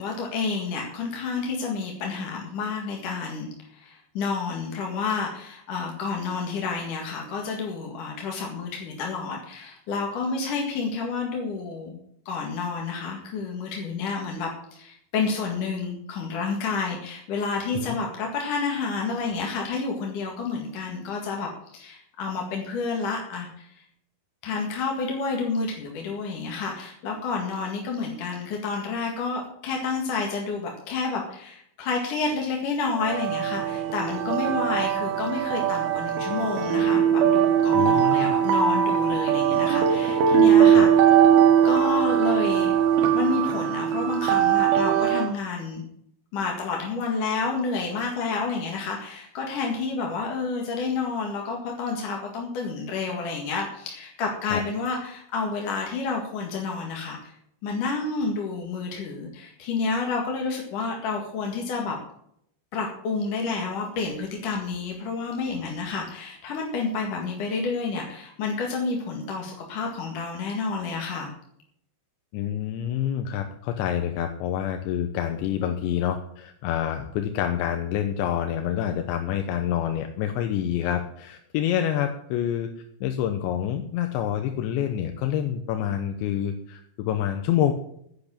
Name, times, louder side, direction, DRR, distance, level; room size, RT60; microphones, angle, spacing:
voice 1, 0.0-12.0 12.3-23.7 24.4-41.1 41.6-42.7 43.1-45.8 46.3-57.4 57.6-62.0 62.7-71.3, left 4 dB, 55° left, 0 dB, 2.8 m, -30 dB
sound 1, 33.0-45.3, right 9 dB, 70° right, 2.6 m, -20 dB
voice 2, 37.7-38.4 40.8-40.9 54.5-54.6 72.3-82.7 83.0-87.7, left 10 dB, 80° left, 6 dB, 3.1 m, -27 dB
10.5 x 8.6 x 8.7 m, 0.70 s
omnidirectional pair, 5.5 m